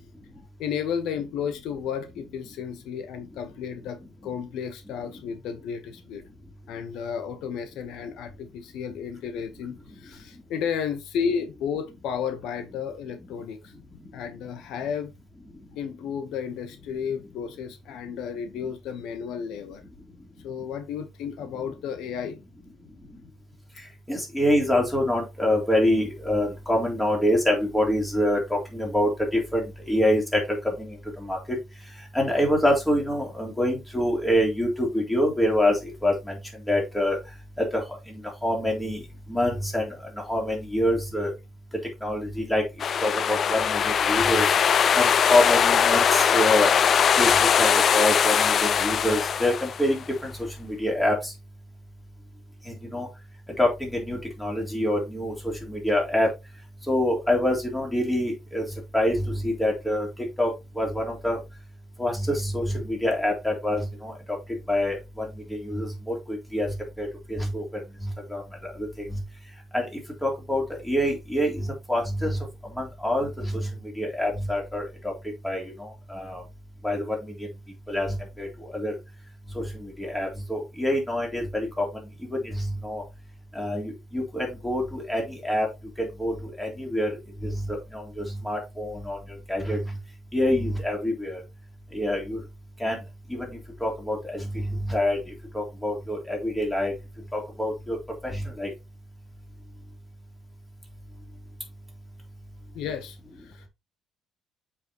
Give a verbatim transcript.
Enable the employees to work efficiently and complete the complex tasks with the great speed. And the automation and artificial intelligence, intelligence both powered by the electronics and uh, have improved the industry process and uh, reduce the manual labor. So, what do you think about the A I? Yes, A I is also not uh, very uh, common nowadays. Everybody is uh, talking about the different A Is that are coming into the market. And I was also, you know, uh, going through a YouTube video where was it was mentioned that uh, that the, in how many months and, and how many years uh, the technology, like it was about one million users, and how many months uh, Facebook has acquired one million users. They're comparing different social media apps in you know adopting a new technology or new social media app. So I was you know really uh, surprised to see that uh, TikTok was one of the fastest social media app that was you know adopted by one million users more quickly as compared to Facebook and Instagram and other things. And if you talk about the A I, A I is the fastest of among all the social media apps that are adopted by you know uh, by the one million people as compared to other social media apps. So A I nowadays very common. Even it's no, uh, you you can go to any app, you can go to anywhere in this uh, on your smartphone, on your gadget. A I is everywhere. Yeah, you can even if you talk about the education side, if you talk about your everyday life, if you talk about your professional life. Yes.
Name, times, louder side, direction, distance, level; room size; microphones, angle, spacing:
voice 1, 0.6-6.2 6.7-13.7 14.1-15.1 15.7-19.8 20.4-22.4 102.7-103.7, left 7 dB, 75° left, 1.1 m, -33 dB
voice 2, 24.1-31.4 32.1-36.4 36.7-37.2 37.7-37.8 38.4-39.0 39.3-41.3 42.0-42.6 43.0-44.5 44.9-46.7 47.2-50.3 50.6-51.3 52.7-53.1 53.6-56.3 56.9-58.6 58.9-60.1 60.4-61.4 62.0-64.1 64.7-66.7 67.0-67.6 68.0-68.4 68.8-69.2 69.7-69.9 70.2-72.5 72.7-75.1 75.4-76.4 76.8-77.5 77.9-78.9 79.5-81.8 82.3-83.0 83.5-85.7 86.0-87.1 87.4-89.2 89.5-90.0 90.3-91.4 91.9-92.4 92.8-93.0 93.3-95.2 95.5-96.9 97.3-98.0 98.2-98.7, left 1 dB, 10° left, 3.3 m, -26 dB
sound 1, 42.8-50.1, left 7 dB, 45° left, 0.3 m, -21 dB
7.1 x 5.7 x 3.0 m
cardioid pair, 120°, 0 cm